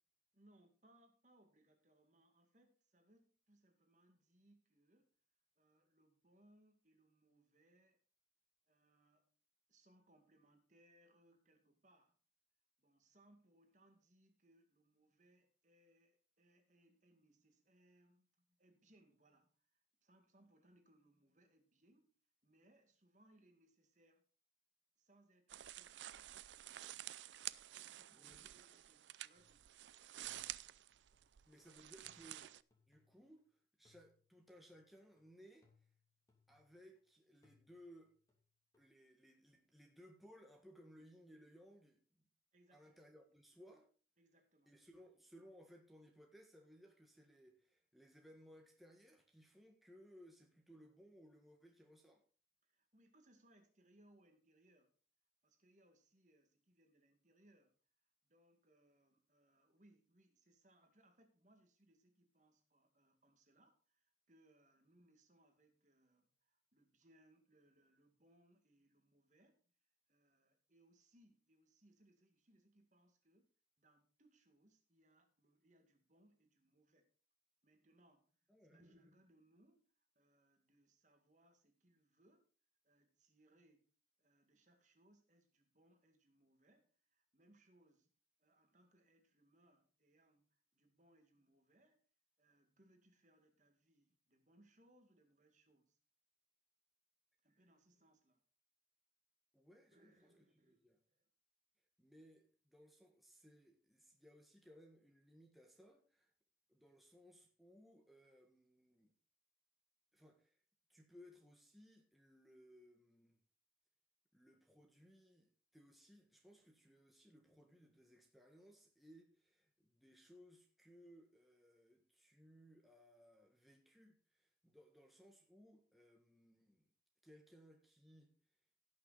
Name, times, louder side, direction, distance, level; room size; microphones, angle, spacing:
voice 1, 0.3-5.1 5.6-8.0 8.7-9.3 9.7-12.2 12.8-22.1 22.4-24.2 25.0-26.0 27.7-29.7 31.9-32.3 42.5-43.0 44.2-44.7 52.6-54.9 55.4-57.8 58.0-69.7 70.1-73.5 73.8-77.1 77.6-78.4 78.6-82.5 82.8-83.9 84.2-88.1 88.4-92.0 92.4-96.0 97.4-98.4 99.9-101.3, right 1 dB, 40° right, 2.0 m, -72 dB
sound 1, 25.5-32.6, right 13 dB, 75° right, 0.4 m, -51 dB
voice 2, 28.1-28.5 31.4-32.5 32.9-35.7 36.5-38.1 38.8-42.2 42.7-43.9 44.6-52.2 78.5-78.8 99.5-101.0 102.0-106.3 106.7-109.1 110.1-110.6 110.9-113.4 114.3-126.9 127.2-128.3, equal, ahead, 1.6 m, -63 dB
sound 2, 29.3-29.8 30.3-33.4 33.8-37.0 37.4-38.9, left 4 dB, 20° left, 2.7 m, -77 dB
17.0 x 6.4 x 4.1 m
head